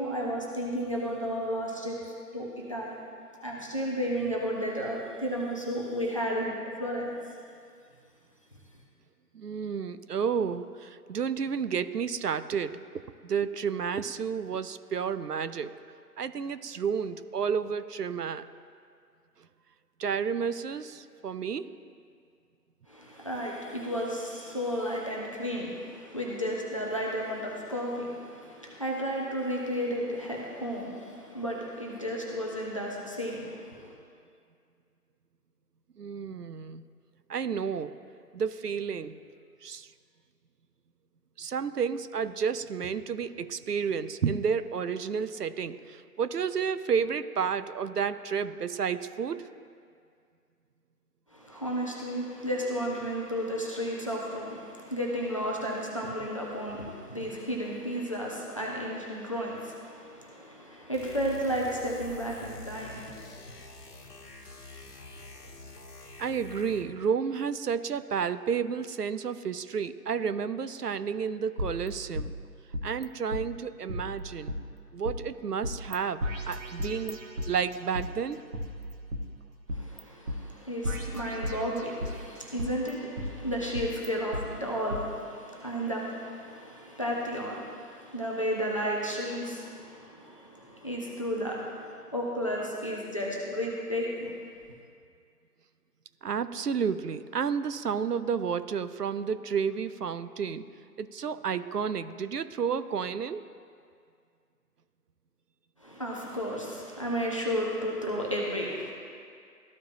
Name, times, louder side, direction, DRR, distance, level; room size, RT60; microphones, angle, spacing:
voice 1, 0.0-3.0 3.4-7.1 22.9-33.9 51.3-63.3 79.7-94.3 105.8-108.9, equal, 20° left, -3 dB, 0.7 m, -33 dB
voice 2, 9.3-12.8 13.2-15.7 16.2-18.5 20.0-21.8 36.0-36.8 37.3-37.9 38.3-39.1 39.6-39.9 41.4-49.5 66.2-72.3 72.8-74.5 74.9-77.2 77.5-78.4 96.2-100.6 101.0-103.4, right 6 dB, 75° right, 12 dB, 0.6 m, -31 dB
sound 1, 60.9-67.1, left 2 dB, 70° left, 1.3 m, -46 dB
sound 2, 71.6-73.1 73.3-73.4 73.9-75.2 75.6-76.0 76.2-78.1 78.5-80.0 80.3-80.4 80.8-82.2 82.6-84.4 84.9-85.0, equal, 55° right, 1.0 m, -35 dB
14.0 x 4.7 x 2.7 m, 2.2 s
figure-of-eight pair, 150°, 48 cm